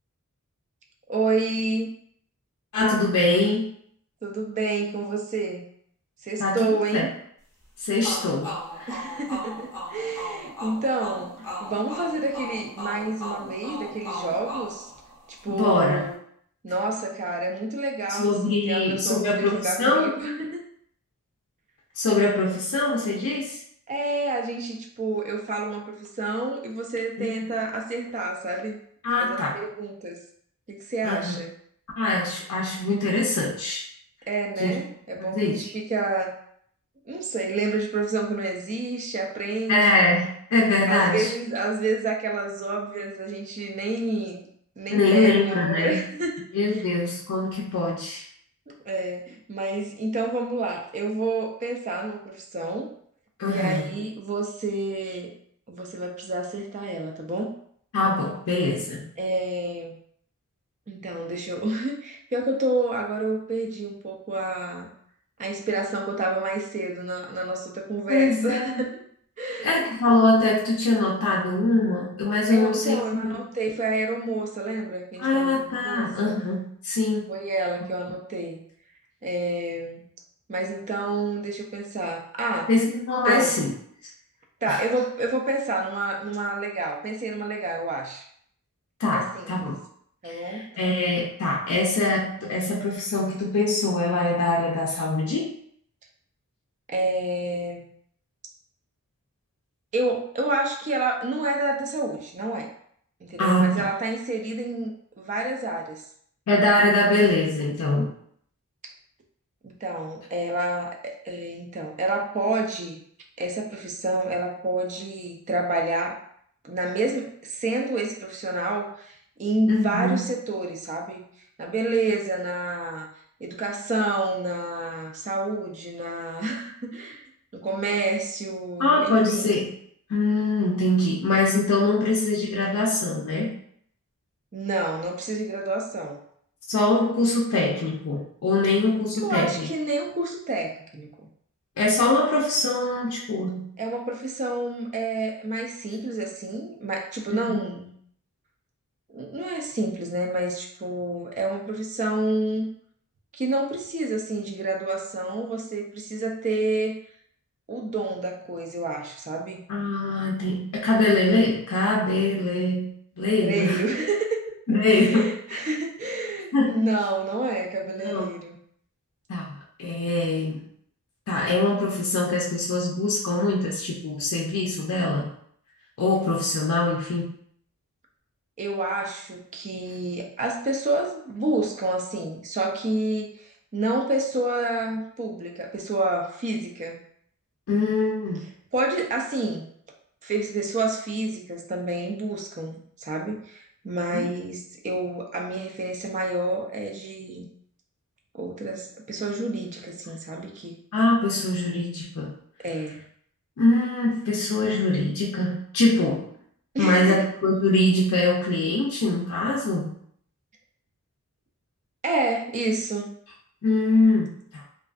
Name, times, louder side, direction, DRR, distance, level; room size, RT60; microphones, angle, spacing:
voice 1, 1.1-1.9 4.2-5.7 6.2-7.1 8.9-14.9 15.4-16.2 16.6-20.6 23.9-28.8 29.2-30.2 30.7-31.5 34.3-36.3 37.1-39.9 40.9-44.5 44.8-46.3 46.7-46.8 48.9-52.9 53.5-55.3 55.7-57.5 59.2-59.9 60.9-64.9 65.4-68.9 69.4-69.8 72.5-76.4 77.3-78.6 79.2-80.0 80.5-82.7 83.3-83.6 84.6-88.2 89.1-89.7 90.2-90.7 96.9-97.9 99.9-102.7 103.2-104.9 105.2-106.0 109.6-113.0 113.4-116.2 116.6-121.2 121.6-123.1 123.4-127.2 127.5-129.6 134.5-136.2 139.2-141.3 143.8-147.9 149.1-152.7 153.3-157.0 157.7-159.6 163.4-164.4 164.9-168.6 178.6-183.3 183.7-187.0 188.7-189.6 190.2-197.5 198.4-200.7 202.6-203.0 206.7-207.3 212.0-213.1, right 2 dB, 35° right, 2 dB, 0.4 m, -28 dB
voice 2, 2.7-3.7 6.4-7.1 7.8-8.9 15.5-16.1 18.1-20.1 22.0-23.6 27.2-27.3 29.0-29.6 31.0-31.4 32.0-33.8 34.6-34.8 35.2-35.6 39.7-41.3 44.9-46.0 46.5-48.2 53.4-53.9 57.9-59.1 68.1-68.8 69.6-73.0 75.2-77.3 82.7-83.7 84.7-84.8 89.0-89.8 90.2-95.5 103.4-103.9 106.5-108.1 119.7-120.2 128.8-129.7 130.1-133.5 136.7-139.7 141.8-143.7 147.3-147.6 159.7-162.9 163.2-163.8 164.7-165.6 166.5-166.7 168.0-168.2 169.3-170.6 171.3-175.3 176.0-177.3 187.7-188.5 194.1-194.3 200.9-202.3 203.6-206.3 206.8-210.0 213.6-214.6, left 2 dB, 70° left, -3 dB, 0.4 m, -23 dB
sound 1, 8.0-15.6, equal, 15° left, 0.7 m, -36 dB
2.5 x 2.3 x 2.3 m, 0.63 s
head